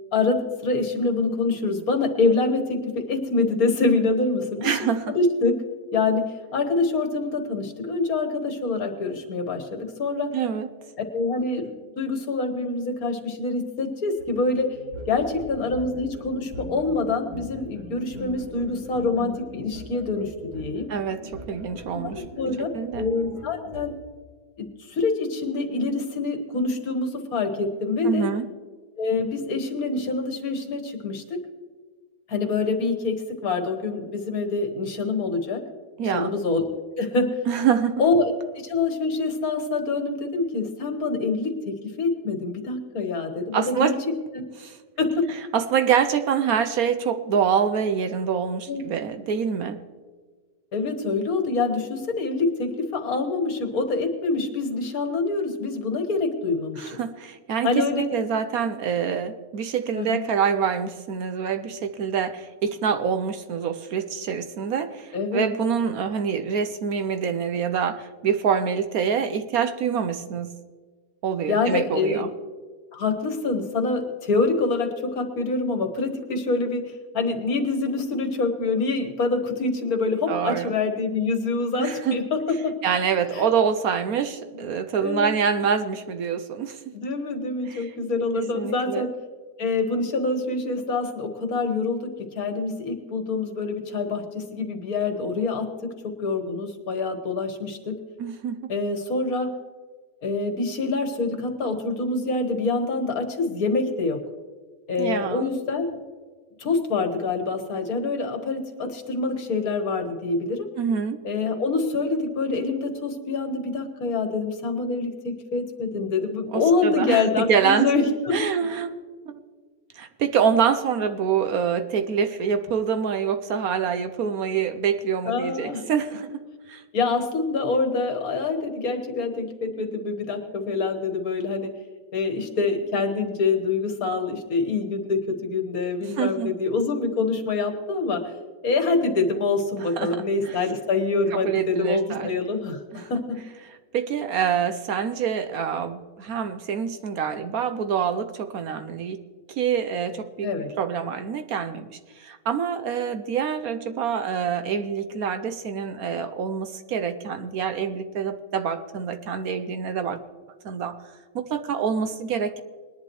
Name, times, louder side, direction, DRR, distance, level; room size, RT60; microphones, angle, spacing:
voice 1, 0.1-5.6 5.9-6.3 6.5-10.3 11.1-11.7 12.0-14.7 15.1-20.9 22.4-22.7 22.9-23.9 24.6-28.3 29.0-31.2 32.3-35.6 36.0-36.6 37.0-37.3 38.0-38.3 38.6-43.9 45.0-45.2 48.7-48.8 50.7-57.0 57.6-58.1 59.9-60.2 65.1-65.5 71.5-72.2 72.9-76.8 77.1-82.7 83.3-83.5 85.0-85.3 86.9-89.1 89.6-98.0 98.7-99.5 100.2-104.2 104.9-106.0 106.6-110.7 111.2-118.5 125.3-125.8 126.9-131.7 132.1-138.3 138.6-143.4 150.4-150.7, left 3 dB, 60° left, 5 dB, 1.8 m, -25 dB
voice 2, 4.6-5.2 10.3-10.7 20.9-22.2 22.7-23.0 28.0-28.5 36.0-36.3 37.5-38.0 43.5-44.0 44.6-44.8 45.5-49.8 56.8-70.5 71.2-72.3 80.3-80.7 81.8-82.2 82.8-86.8 87.7-87.9 88.4-89.1 98.2-98.7 105.0-105.5 110.8-111.2 116.5-117.9 118.3-118.9 120.0-126.3 126.7-126.8 136.2-136.6 140.0-140.6 141.3-142.3 142.9-143.1 143.6-149.2 149.5-160.2 160.6-161.0 161.3-162.6, right 7 dB, 65° right, 10 dB, 1.1 m, -26 dB
sound 1, 14.2-23.9, left 1 dB, 25° right, 2.5 m, -40 dB
20.5 x 11.0 x 3.1 m, 1.5 s
omnidirectional pair, 1.8 m